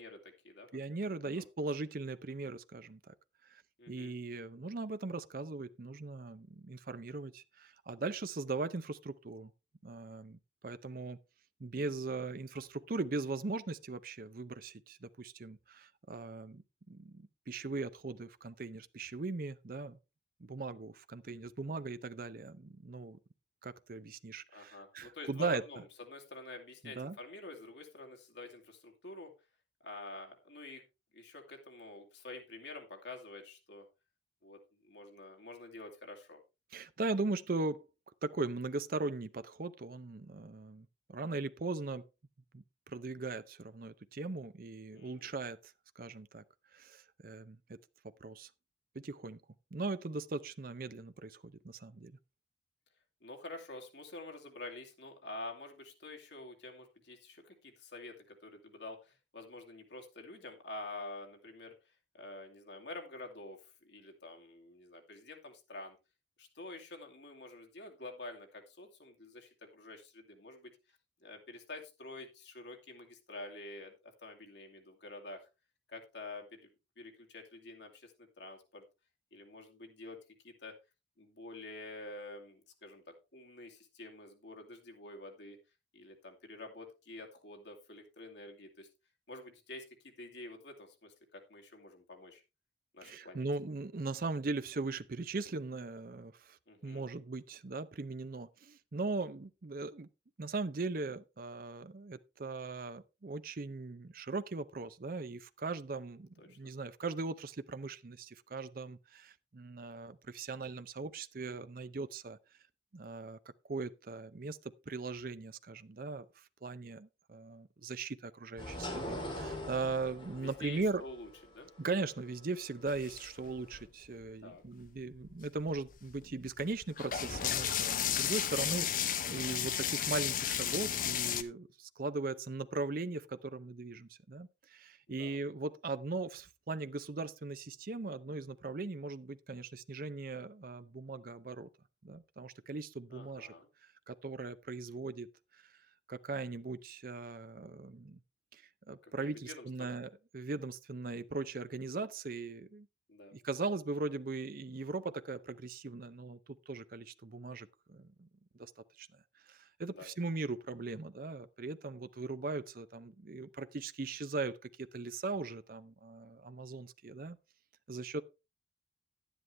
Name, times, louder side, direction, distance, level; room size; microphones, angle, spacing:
voice 1, 0.0-0.7 3.8-4.1 24.5-25.8 26.1-29.3 29.8-30.8 31.1-33.9 34.4-36.4 44.9-45.3 53.2-61.7 62.1-66.0 66.4-70.7 71.2-75.5 75.9-76.7 77.0-78.8 79.3-80.7 81.2-85.6 85.9-88.9 89.3-92.4 92.9-93.5 96.7-97.0 106.4-106.6 120.4-121.7 124.4-124.6 135.1-135.4 143.1-143.7 149.0-149.9 153.1-153.3 159.9-160.1, left 2 dB, 85° left, 2.5 m, -48 dB
voice 2, 0.7-3.1 3.5-3.6 3.9-9.5 9.8-11.2 11.6-20.0 20.4-23.2 23.6-25.6 26.8-27.2 36.7-37.8 38.2-42.0 42.5-46.4 46.7-47.8 48.2-48.5 48.9-49.4 49.7-52.2 93.0-96.6 96.8-100.1 100.4-112.4 112.9-113.4 113.7-121.0 121.8-141.7 142.0-143.5 144.1-145.3 146.1-148.2 148.5-148.6 148.9-152.9 153.3-156.4 156.7-158.3 158.6-158.7 159.0-159.1 159.5-167.4 167.9-168.2, right 3 dB, 50° right, 0.6 m, -39 dB
sound 1, 118.6-123.8, left 1 dB, 30° left, 3.3 m, -43 dB
sound 2, 122.9-124.2 124.8-124.9 125.1-131.4, left 9 dB, 50° left, 0.7 m, -34 dB
11.0 x 10.0 x 3.3 m
head